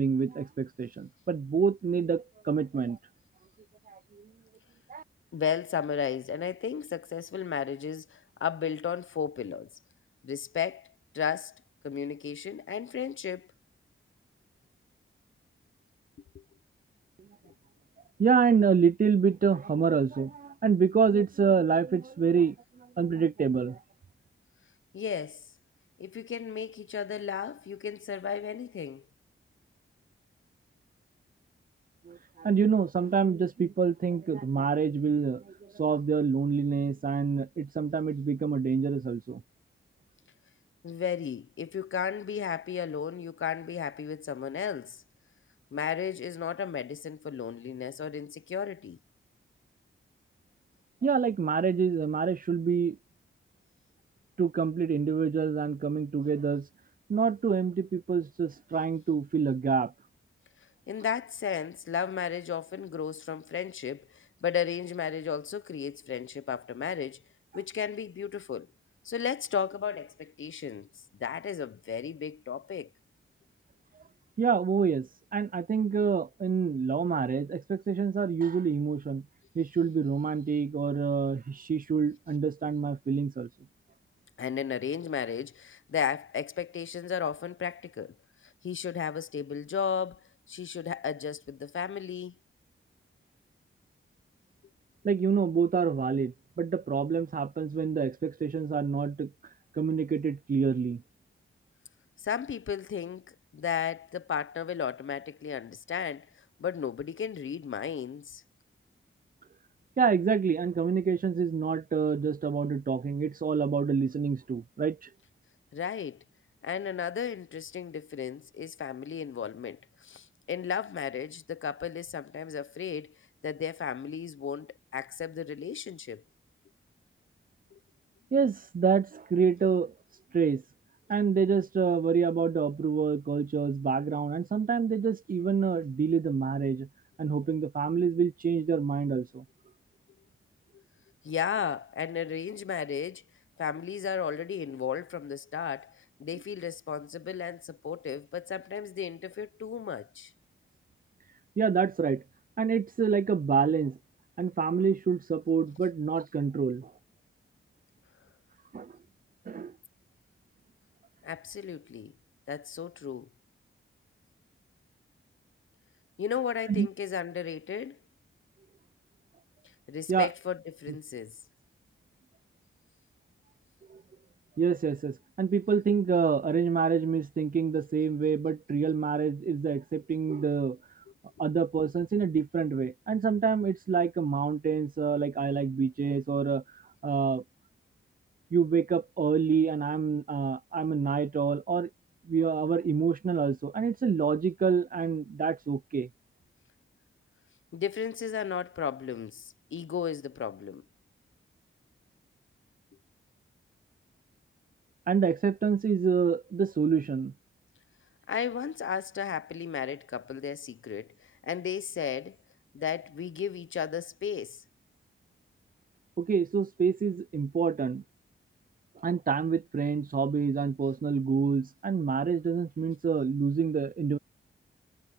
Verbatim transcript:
with expectations, but both need a commitment. Well summarized. And I think successful marriages are built on four pillars: respect, trust, communication, and friendship. Yeah, and a little bit uh, humor also, and because it's uh, life, it's very unpredictable. Yes, if you can make each other laugh, you can survive anything. And you know, sometimes just people think the marriage will uh, solve their loneliness, and it sometimes it's become a dangerous also. Very. If you can't be happy alone, you can't be happy with someone else. Marriage is not a medicine for loneliness or insecurity. Yeah, like marriage is uh, marriage should be to complete individuals and coming together, not to empty people just trying to fill a gap. In that sense, love marriage often grows from friendship, but arranged marriage also creates friendship after marriage, which can be beautiful. So let's talk about expectations. That is a very big topic. Yeah, oh yes, and I think uh, in love marriage, expectations are usually emotion. He should be romantic, or uh, she should understand my feelings also. And in arranged marriage, the af- expectations are often practical. He should have a stable job, she should ha- adjust with the family. Like you know, both are valid, but the problems happens when the expectations are not communicated clearly. Some people think that the partner will automatically understand, but nobody can read minds. Yeah, exactly. And communications is not uh, just about the talking; it's all about the listenings too, right? Right. And another interesting difference is family involvement. In love marriage, the couple is sometimes afraid that their families won't accept the relationship. Yes, that's create a stress, and they just uh, worry about the approval, cultures, background, and sometimes they just even uh, delay the marriage and hoping the families will change their mind also. Yeah, and arranged marriage, families are already involved from the start. They feel responsible and supportive, but sometimes they interfere too much. Yeah, that's right. And it's uh, like a balance, and family should support but not control. Absolutely. That's so true. You know what I think is underrated? Yeah, Respect for differences. yes, yes, yes. And people think uh, arranged marriage means thinking the same way, but real marriage is the accepting the other persons in a different way. And sometimes it's like a mountains, uh, like I like beaches, or uh, uh, you wake up early and I'm uh, I'm a night owl, or we are our emotional also, and it's a logical, and that's okay. Differences are not problems, ego is the problem. And the acceptance is uh, the solution. I once asked a happily married couple their secret, and they said that we give each other space. Okay, so space is important, and time with friends, hobbies, and personal goals. And marriage doesn't mean uh, losing the individual.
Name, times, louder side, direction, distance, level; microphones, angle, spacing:
voice 1, 0.0-3.0 3.9-4.3 4.9-5.0 18.2-22.6 23.0-23.8 32.1-39.4 51.0-53.0 54.4-56.7 57.1-59.9 74.4-79.2 79.5-83.5 95.0-99.3 99.7-101.0 110.0-115.1 128.3-129.9 130.3-130.6 131.1-136.9 137.2-139.4 151.6-152.2 152.6-154.0 154.4-156.9 158.7-158.9 159.5-159.7 166.7-166.9 170.1-170.3 173.9-174.0 174.6-180.8 181.4-186.6 187.0-187.4 188.5-191.9 192.3-196.1 205.1-207.3 216.2-218.0 219.0-224.2, right 6 dB, 45° right, 0.6 m, -27 dB
voice 2, 5.3-9.7 10.2-10.9 11.1-11.5 11.8-13.5 24.9-25.4 26.0-29.0 40.8-45.0 45.7-49.0 60.9-67.2 67.5-68.7 69.0-70.9 71.2-72.9 84.4-88.1 88.6-92.3 102.2-103.3 103.5-106.3 106.6-108.4 115.7-116.2 116.6-123.1 123.4-126.2 127.7-127.8 141.2-143.2 143.6-150.3 161.2-162.1 162.5-163.3 166.2-168.0 169.9-171.3 197.7-200.8 208.3-211.1 211.4-212.4 212.7-214.6, left 7 dB, 70° left, 0.9 m, -34 dB
wide cardioid pair, 130°, 21 cm